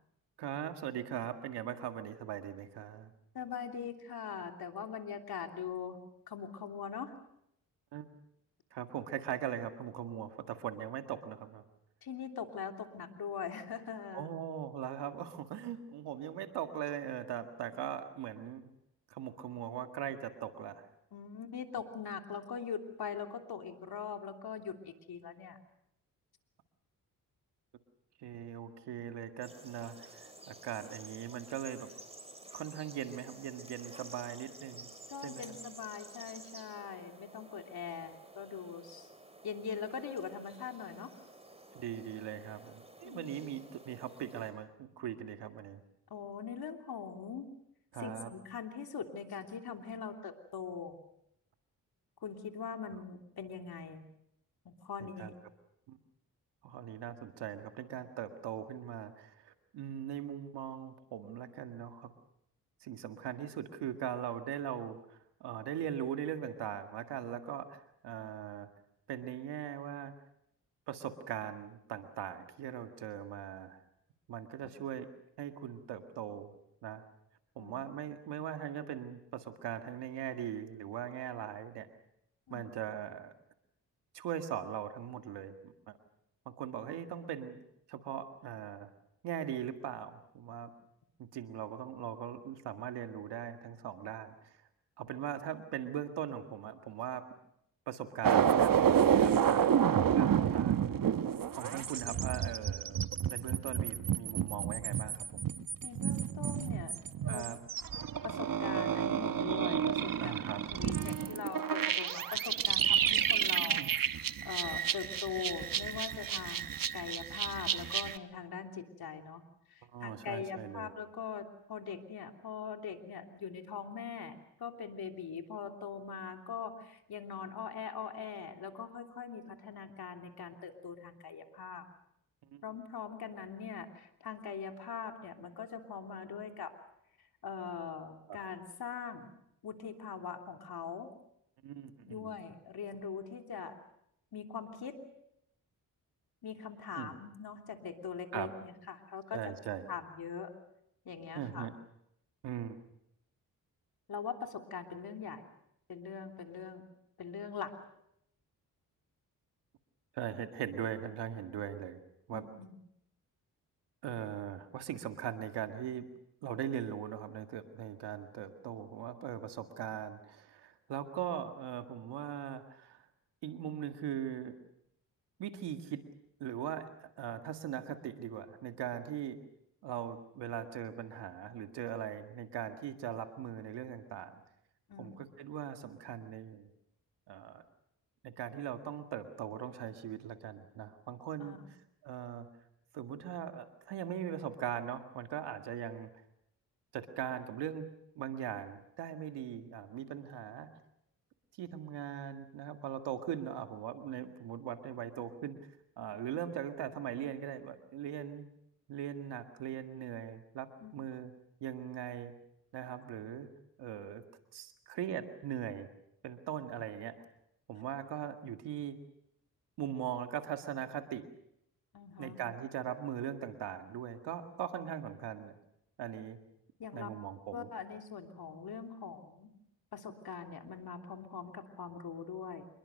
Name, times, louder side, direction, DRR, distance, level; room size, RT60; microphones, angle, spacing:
voice 1, 0.4-3.1 7.9-8.1 8.7-11.6 14.1-18.7 19.1-20.9 28.2-31.9 32.5-34.9 35.2-35.6 41.7-45.8 47.9-48.3 55.0-55.3 55.9-56.0 56.6-62.1 62.8-68.7 69.1-70.1 70.9-73.8 74.3-75.1 75.4-76.5 76.8-77.0 77.6-81.9 82.5-83.3 84.1-85.9 86.5-87.6 87.9-88.9 89.2-90.7 91.2-94.5 95.0-97.2 97.9-99.8 100.1-100.8 101.5-103.0 103.3-105.5 107.3-107.6 110.2-110.6 119.9-120.9 132.5-132.6 138.3-138.4 141.6-142.3 146.9-147.2 148.3-148.5 149.3-149.9 151.3-151.7 152.4-152.8 160.1-162.0 162.3-162.5 164.0-166.1 166.4-173.0 173.4-174.6 175.4-176.0 176.4-179.4 179.8-184.4 185.0-186.7 187.3-187.6 188.2-191.6 192.0-192.5 192.9-196.1 196.9-197.9 198.2-200.7 201.6-205.6 206.0-208.4 208.9-211.3 211.6-212.3 212.7-213.5 213.8-214.2 214.5-215.9 216.2-217.2 217.7-219.0 219.8-221.3 222.2-225.5 226.0-226.4 226.9-227.7, right 10 dB, 85° right, 7 dB, 1.9 m, -40 dB
voice 2, 3.3-6.0 6.3-7.1 12.0-14.3 21.1-25.6 35.1-39.1 39.4-41.1 43.0-43.3 46.1-47.5 48.0-51.0 52.2-54.0 54.6-55.3 77.6-77.7 82.5-82.7 90.6-90.7 105.8-107.0 107.2-107.4 108.2-113.8 114.4-119.4 119.7-131.8 132.6-136.7 137.4-139.3 139.6-141.1 142.0-143.7 144.3-145.0 146.4-149.5 149.9-150.5 151.0-151.7 154.1-155.4 155.9-156.8 157.2-157.7 162.3-162.8 184.9-185.2 191.4-191.7 210.8-210.9 221.9-222.4 226.8-227.1 227.5-229.5 229.9-232.7, left 7 dB, 65° left, 4 dB, 3.2 m, -42 dB
sound 1, 29.4-44.5, right 1 dB, 15° right, 6.3 m, -53 dB
sound 2, 98.2-118.2, right 9 dB, 55° right, 1.1 m, -30 dB
27.0 x 22.0 x 6.6 m, 0.77 s
supercardioid pair, 45°, 40 cm